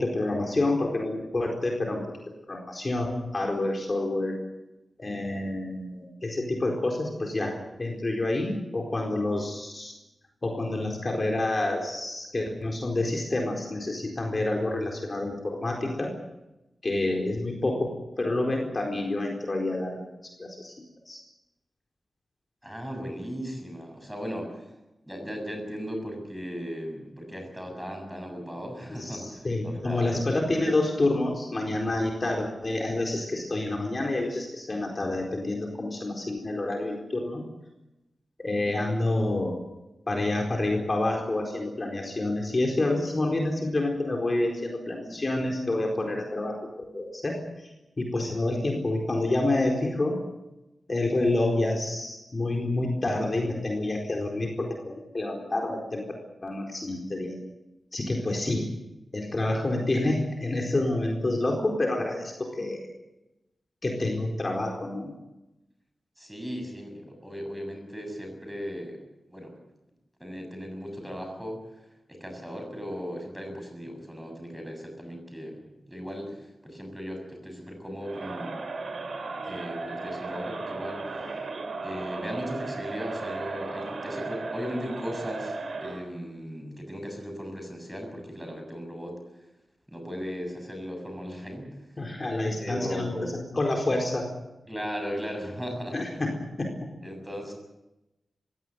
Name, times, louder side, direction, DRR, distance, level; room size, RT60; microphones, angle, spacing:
voice 1, 0.0-2.0 2.5-4.4 5.0-9.9 10.4-16.1 16.8-17.9 18.2-20.1 20.4-20.7 21.1-21.2 28.9-37.4 38.4-39.6 40.1-46.6 46.9-47.4 48.0-50.2 50.9-56.0 56.4-57.4 57.9-58.6 59.1-62.8 63.8-65.1 92.0-94.2 95.9-96.9, left 2 dB, 35° left, 1 dB, 4.3 m, -28 dB
voice 2, 22.6-24.6 25.0-30.2 66.2-69.0 69.3-69.5 70.2-71.6 72.1-78.6 79.4-81.1 81.8-85.5 85.8-89.2 89.9-91.7 92.6-93.4 94.6-96.2 97.0-97.5, equal, 5° right, 4 dB, 7.2 m, -37 dB
Crowd, 78.0-86.1, right 3 dB, 65° right, 3.8 m, -36 dB
21.5 x 17.0 x 9.3 m, 0.97 s
wide cardioid pair, 110°, 0 cm